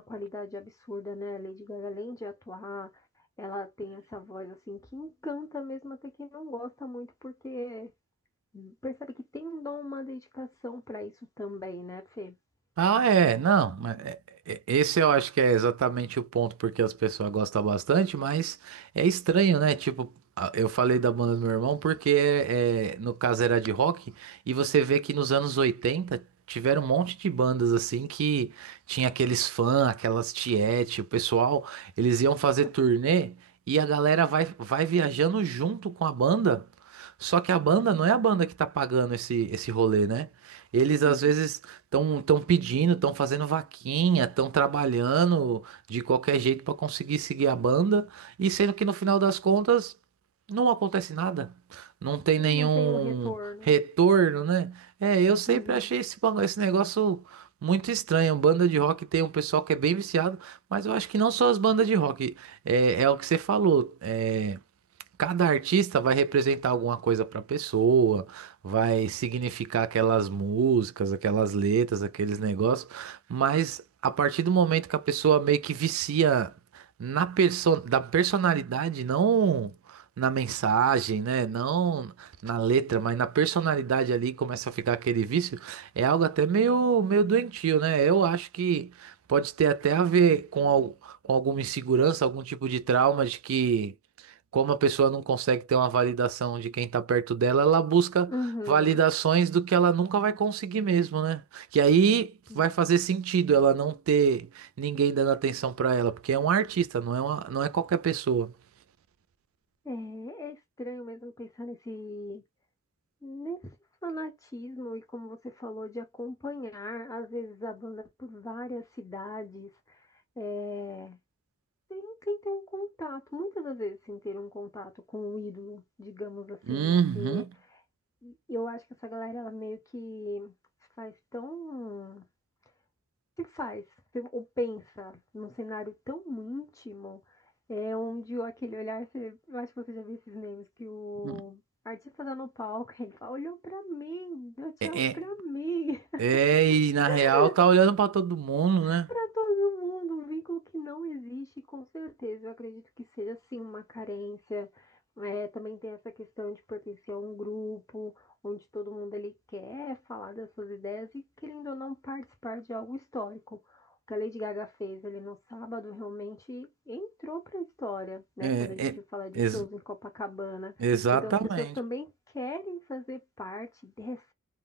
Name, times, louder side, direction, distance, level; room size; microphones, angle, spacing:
voice 1, 0.0-2.9 3.4-7.9 8.5-12.4 41.1-41.2 52.4-53.8 55.5-55.9 98.3-99.0 102.5-102.7 109.8-112.4 113.2-113.6 114.0-119.7 120.4-121.2 121.9-127.5 128.2-130.5 131.0-132.3 133.4-133.8 134.1-137.2 137.7-146.2 147.1-147.5 148.8-170.7 171.1-174.3, left 1 dB, 15° left, 0.5 m, -37 dB
voice 2, 12.8-14.2 14.5-20.1 20.4-26.2 26.5-33.4 33.7-36.6 36.9-49.9 50.5-53.3 53.7-64.6 65.2-93.9 94.5-98.3 98.7-108.5 126.7-127.5 141.2-141.4 144.8-145.2 146.2-149.1 168.4-169.0 169.3-169.6 170.8-171.7, right 7 dB, 75° right, 0.4 m, -25 dB
2.3 x 2.1 x 3.6 m
head